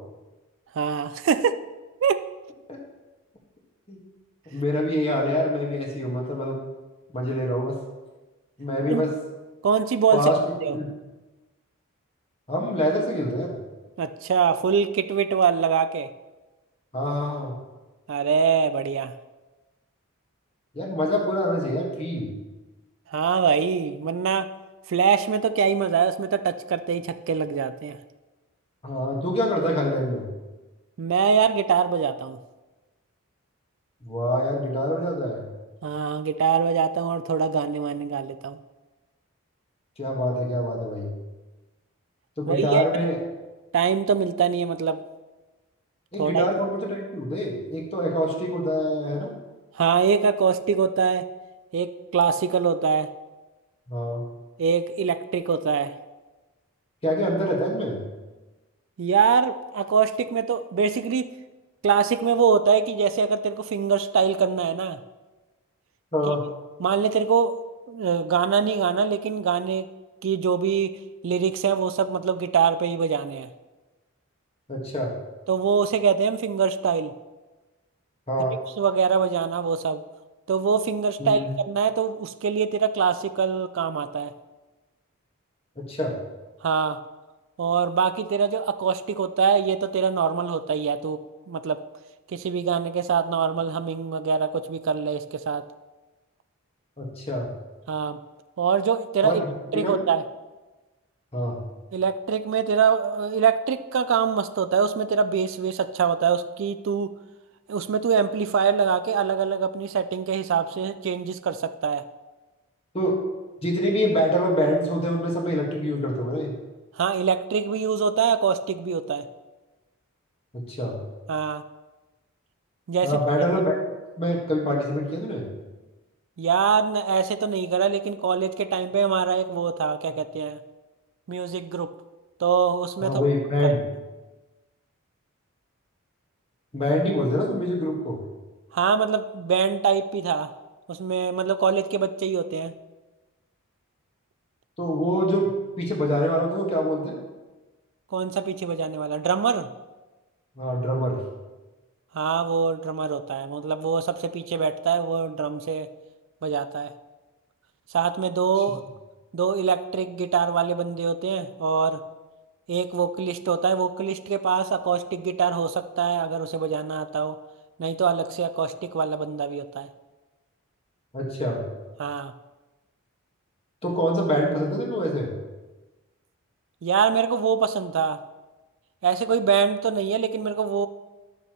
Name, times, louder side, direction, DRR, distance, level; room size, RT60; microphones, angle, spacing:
voice 1, 0.7-1.6 2.0-2.2 8.9-9.0 9.6-10.3 10.6-10.7 14.0-16.1 18.1-19.1 23.1-24.5 24.9-28.0 31.0-32.4 35.8-38.6 42.5-42.8 43.7-45.0 46.2-46.5 49.7-51.3 51.7-53.1 54.6-55.9 59.0-61.3 61.8-65.0 66.8-67.6 67.9-69.9 70.2-70.9 71.2-73.5 75.5-77.1 78.8-80.0 80.5-84.3 86.6-87.0 87.6-91.2 91.5-91.8 92.3-95.6 97.9-98.2 98.6-99.4 99.7-100.2 101.9-107.1 107.7-112.0 117.0-119.2 121.3-121.6 122.9-123.1 126.4-130.6 131.3-131.9 132.4-133.1 133.6-133.7 138.7-140.5 140.9-142.7 148.1-149.7 152.1-155.9 156.4-156.9 157.9-158.8 159.3-162.0 162.7-167.4 167.8-169.9 172.0-172.3 176.8-178.2 179.0-180.9, right 6 dB, 60° right, 12 dB, 0.3 m, -23 dB
voice 2, 4.5-6.6 7.1-7.8 8.6-9.1 10.1-10.4 10.7-10.9 12.5-13.6 16.9-17.5 20.7-22.3 28.8-30.3 34.0-35.5 40.0-41.1 42.4-43.2 46.1-49.4 53.9-54.2 57.0-58.0 66.1-66.4 74.7-75.1 78.3-78.6 81.2-81.5 85.8-86.2 97.0-97.5 99.2-99.4 99.7-100.0 101.3-101.6 112.9-113.2 113.6-116.5 120.5-121.0 123.0-123.7 124.2-125.5 133.0-133.8 136.7-138.2 144.8-145.5 145.8-147.2 150.6-151.2 171.1-171.7 173.8-175.3, equal, 25° left, 0 dB, 1.4 m, -25 dB
12.0 x 6.8 x 3.0 m, 1.2 s
head